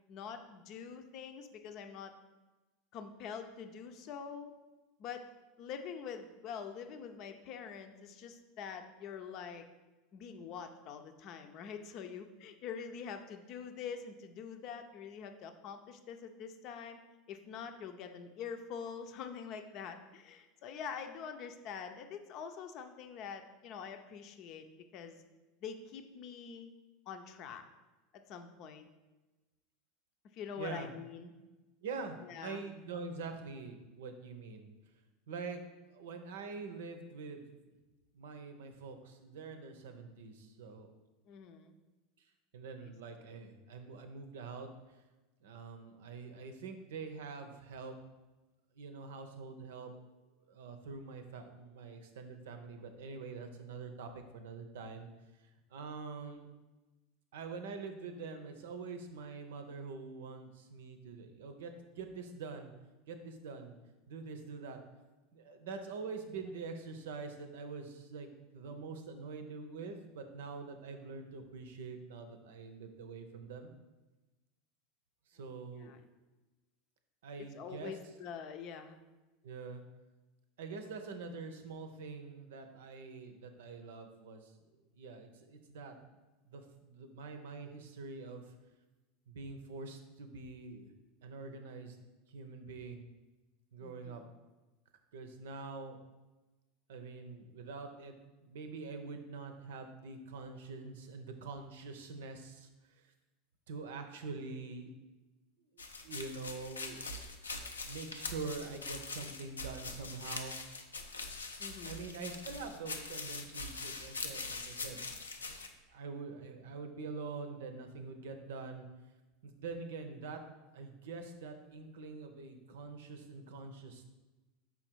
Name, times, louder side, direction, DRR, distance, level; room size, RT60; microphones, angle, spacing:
voice 1, 0.1-2.1 2.9-4.5 5.0-5.2 5.6-9.6 10.1-17.0 17.3-24.6 24.9-25.2 25.6-26.7 27.1-27.6 28.1-28.9 30.3-31.3 32.3-32.6 41.3-41.7 75.8-76.0 77.5-79.0 93.8-94.2 111.6-112.0, left 7 dB, 50° left, 7 dB, 0.6 m, -45 dB
voice 2, 30.6-30.9 31.8-34.7 35.3-35.6 35.9-37.5 38.1-40.9 42.5-44.7 45.4-48.0 48.7-49.9 50.5-55.1 55.7-56.5 57.3-62.7 63.1-63.8 64.1-64.8 65.3-68.3 68.5-73.7 75.3-76.0 77.2-78.0 79.4-79.8 80.6-84.5 84.9-85.9 86.4-88.5 89.3-90.9 91.2-92.0 92.3-93.0 93.7-94.2 95.1-96.0 96.9-98.1 98.4-103.1 103.7-104.9 105.7-107.1 107.9-110.6 111.8-115.1 115.5-115.6 115.9-118.9 119.4-120.4 120.7-124.1, right 4 dB, 70° right, 7 dB, 0.7 m, -45 dB
sound 1, 105.8-115.7, left 3 dB, 85° left, 0.5 m, -43 dB
5.7 x 3.9 x 4.5 m, 1.1 s
figure-of-eight pair, 80°, 0 cm